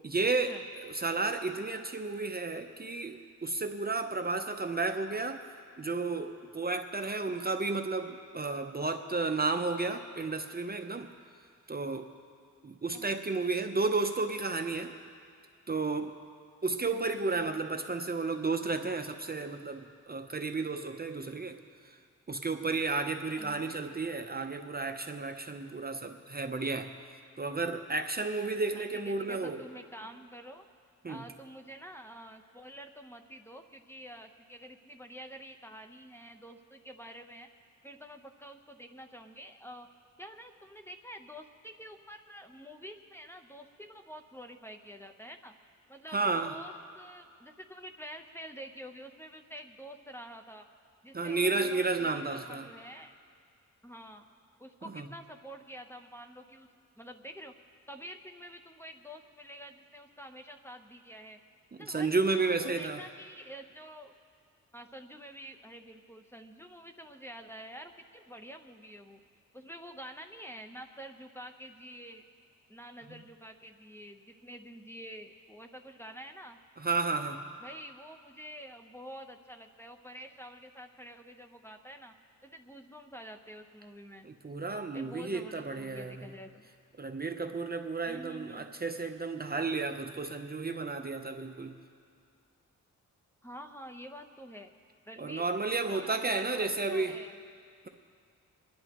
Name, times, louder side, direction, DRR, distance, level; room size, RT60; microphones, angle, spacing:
voice 1, 0.0-0.6 0.9-5.4 5.8-11.1 11.7-12.1 12.6-14.9 15.7-16.1 16.6-22.0 22.3-26.9 27.4-29.6 31.0-31.2 46.1-46.5 51.1-52.7 54.8-55.1 61.8-63.0 73.1-73.2 76.8-77.4 84.2-86.3 87.0-91.8 95.2-97.2, right 3 dB, 30° right, 6 dB, 0.7 m, -32 dB
voice 2, 16.8-17.6 23.4-23.7 28.7-30.6 31.1-37.5 37.8-39.9 40.2-45.5 45.9-50.7 51.0-53.1 53.8-54.3 54.6-56.7 57.0-57.5 57.9-61.4 61.8-64.1 64.7-69.2 69.5-72.2 72.7-76.6 77.6-82.1 82.4-84.3 84.9-86.7 88.1-88.7 93.4-94.7 95.1-95.5 95.8-97.4, equal, 5° left, 5 dB, 0.9 m, -48 dB
27.5 x 10.5 x 3.0 m, 2.2 s
cardioid pair, 65°, 33 cm